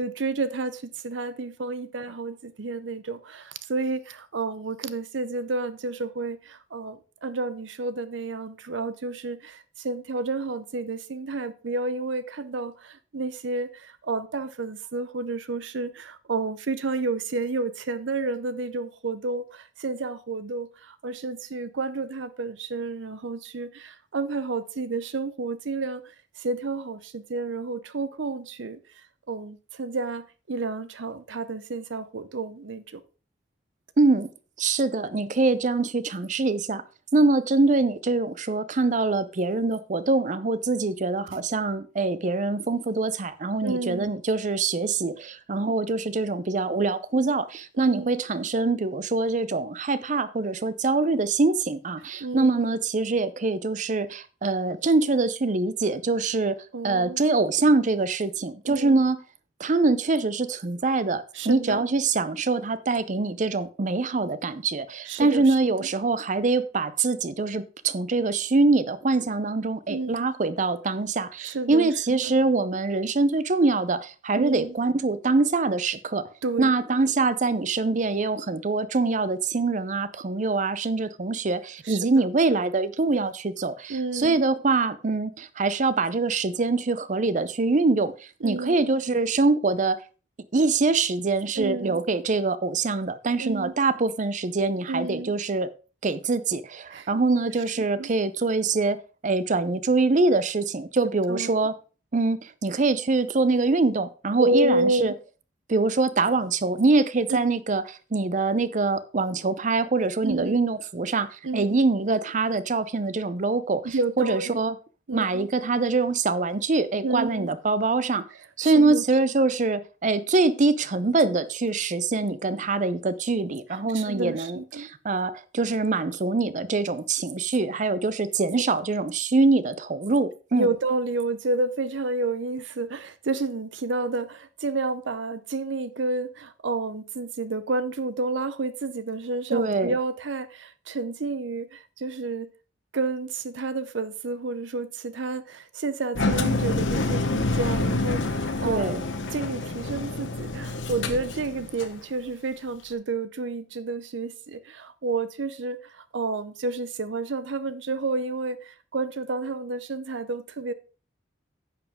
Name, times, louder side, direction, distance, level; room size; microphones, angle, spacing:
voice 1, 0.0-28.8 29.3-33.0 43.6-44.1 47.8-48.2 52.2-52.5 56.7-57.2 58.6-59.1 61.3-61.8 65.1-65.9 69.9-70.2 71.4-72.3 74.3-74.8 76.4-76.8 81.8-82.3 83.9-84.4 88.4-88.9 91.6-92.0 93.4-93.7 94.9-95.3 96.9-97.1 97.8-98.1 101.0-101.5 104.4-105.1 107.3-107.4 110.2-110.6 111.4-111.8 113.8-114.6 115.1-115.5 117.0-117.5 118.6-119.0 123.9-124.9 128.5-128.6 130.5-142.5 142.9-148.9 149.3-160.7, right 3 dB, 80° right, 0.7 m, -30 dB
voice 2, 34.0-34.3 34.6-36.8 37.1-59.2 59.6-76.3 76.6-90.0 90.5-95.7 96.0-99.0 99.2-101.7 102.1-105.1 105.7-113.8 114.2-114.8 115.1-118.2 118.6-130.7 139.5-139.9 148.6-149.0, right 3 dB, 40° right, 0.5 m, -24 dB
Engine, 146.1-152.0, left 2 dB, 85° left, 1.1 m, -27 dB
10.5 x 7.1 x 3.5 m
head